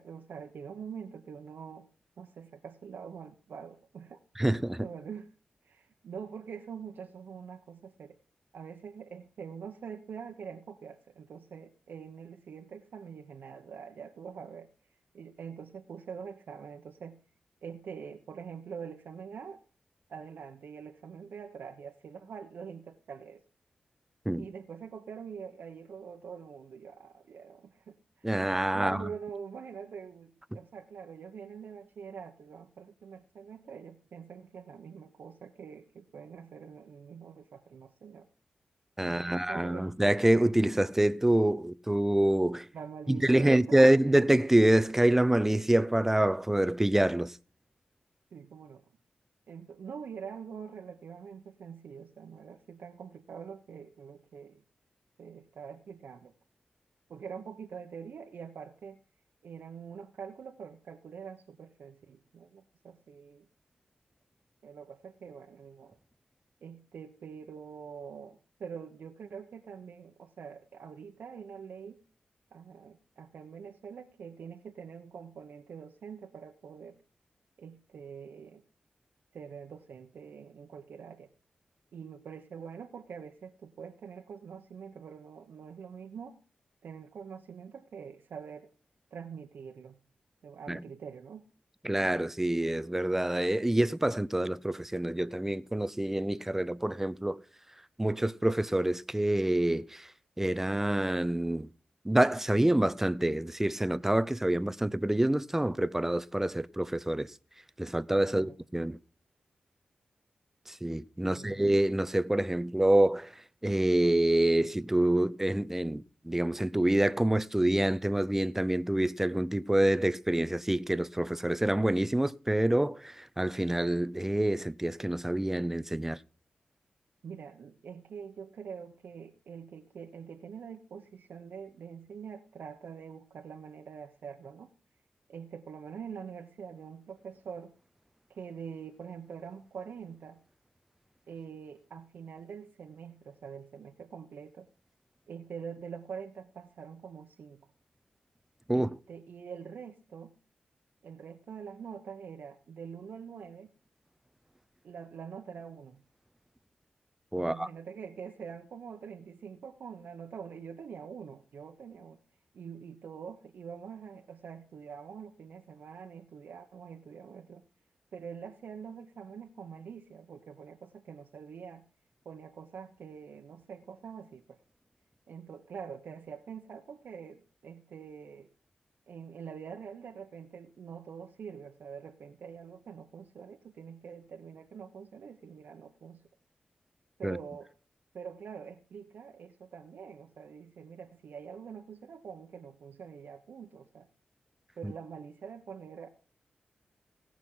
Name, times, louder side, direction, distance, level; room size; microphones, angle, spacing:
voice 1, 0.0-1.9 2.2-5.3 5.6-8.2 8.5-14.7 15.1-17.2 17.6-19.6 20.1-23.4 24.4-28.3 28.7-38.3 39.0-40.0 42.7-44.0 48.3-48.8 49.5-54.6 55.2-56.3 57.1-59.0 59.4-63.5 64.6-66.0 66.6-72.0 72.5-77.0 77.6-78.6 79.3-81.3 81.9-86.4 86.8-88.7 89.1-90.0 90.4-91.5 108.2-108.6 111.2-111.6 127.2-134.7 135.3-137.7 138.3-140.4 141.3-144.7 145.3-147.7 148.7-150.3 151.0-153.7 154.8-156.0 157.3-162.2 162.5-167.6 168.1-171.8 172.2-174.6 175.3-178.5 179.1-186.2 187.2-187.7 188.1-194.1 194.8-196.1, right 6 dB, 85° right, 1.0 m, -45 dB
voice 2, 4.4-4.9 24.3-24.5 28.2-29.0 39.0-42.7 43.1-47.4 90.7-90.8 91.8-97.4 98.0-100.1 100.4-101.7 102.0-107.3 107.8-109.0 110.7-113.3 113.6-126.2 148.7-148.9 157.3-157.7 187.2-187.4 194.8-194.9, right 1 dB, 10° right, 0.6 m, -26 dB
18.0 x 6.2 x 5.6 m
cardioid pair, 70°, 3 cm